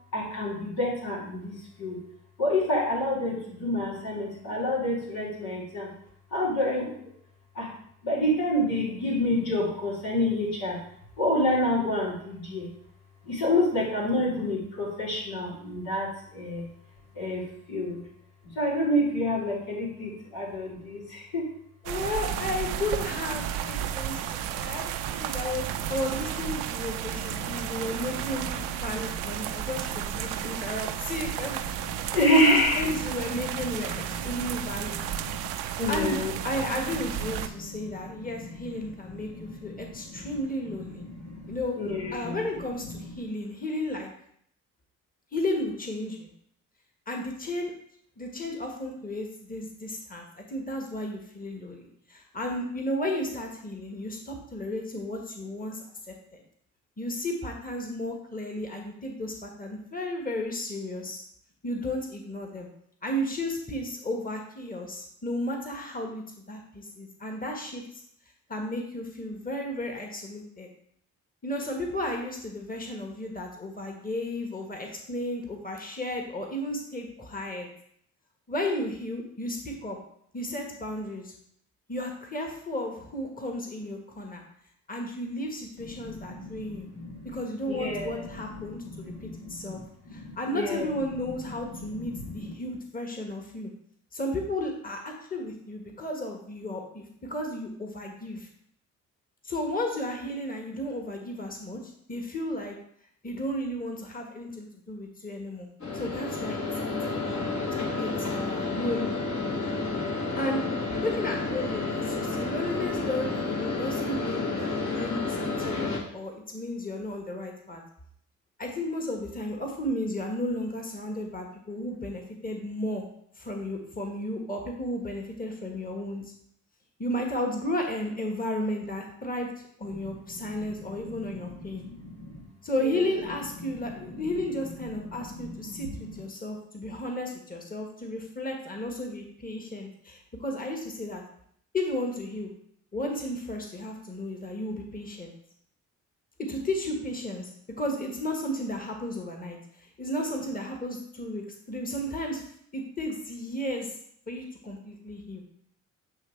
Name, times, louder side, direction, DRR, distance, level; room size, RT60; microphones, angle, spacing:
voice 1, 0.1-2.0 2.4-5.9 6.3-7.0 7.5-7.7 8.0-10.8 11.2-12.7 13.2-16.7 17.1-18.0 18.5-21.5 22.3-22.6 23.4-25.3 25.6-26.0 26.4-31.0 31.5-35.5 35.8-36.3 37.0-40.4 40.7-43.2 85.8-87.4 87.7-92.5 129.8-132.4 132.8-133.2 133.5-134.3 134.7-136.2, left 1 dB, 80° left, -5 dB, 2.4 m, -30 dB
voice 2, 21.8-24.9 25.2-31.6 32.4-35.0 35.9-41.0 41.5-41.7 42.1-44.1 45.3-46.3 47.1-47.7 48.2-56.4 57.0-61.2 61.6-62.7 63.0-68.0 68.5-70.7 71.4-77.7 78.5-80.0 80.3-81.3 81.9-84.4 84.9-86.9 87.2-89.8 90.1-93.7 94.1-98.5 99.4-102.7 103.2-105.7 105.9-106.6 106.9-107.0 107.2-109.2 110.4-110.6 111.0-117.8 118.6-123.0 123.4-126.3 127.0-129.5 129.8-131.8 132.6-141.2 141.7-142.5 142.9-145.3 146.4-147.5 147.8-149.6 150.0-152.4 152.7-153.9 154.3-155.4, left 1 dB, 25° left, 2 dB, 1.5 m, -33 dB
sound 1, 21.9-37.5, right 11 dB, 80° right, 0.5 m, -33 dB
sound 2, 105.8-116.0, left 3 dB, 50° left, 1.7 m, -30 dB
8.1 x 3.1 x 4.5 m, 0.68 s
hypercardioid pair, 45°, 37 cm